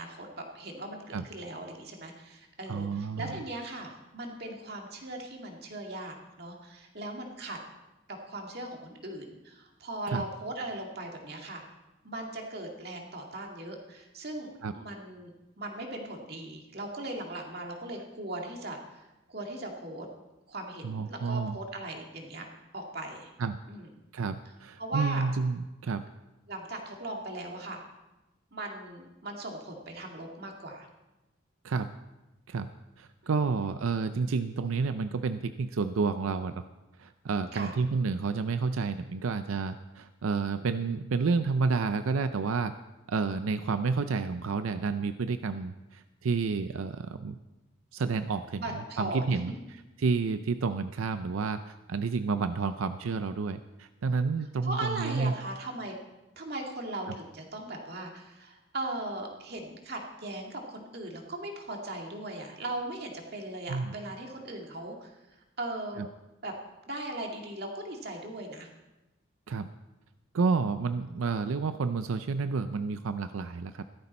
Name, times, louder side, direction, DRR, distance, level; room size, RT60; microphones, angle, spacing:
voice 1, 0.0-7.6 8.1-11.6 12.0-19.0 19.3-20.1 20.5-22.4 22.7-23.3 23.7-23.9 24.8-25.2 26.5-27.8 28.5-30.9 33.2-33.6 37.5-37.7 48.6-49.5 54.6-55.9 56.4-65.1 65.6-66.0 66.4-66.5 66.9-68.7, right 1 dB, 50° right, 1 dB, 2.1 m, -38 dB
voice 2, 2.7-3.4 10.1-10.2 14.6-14.7 20.8-21.6 23.4-23.6 24.1-26.0 31.6-31.9 32.5-32.7 33.0-36.7 37.0-42.7 43.1-47.4 47.9-48.6 49.0-49.5 50.0-55.3 57.1-57.2 63.7-64.0 66.0-66.1 69.5-69.7 70.3-73.8, right 4 dB, 85° right, 10 dB, 0.5 m, -30 dB
15.5 x 13.0 x 4.2 m, 1.0 s
head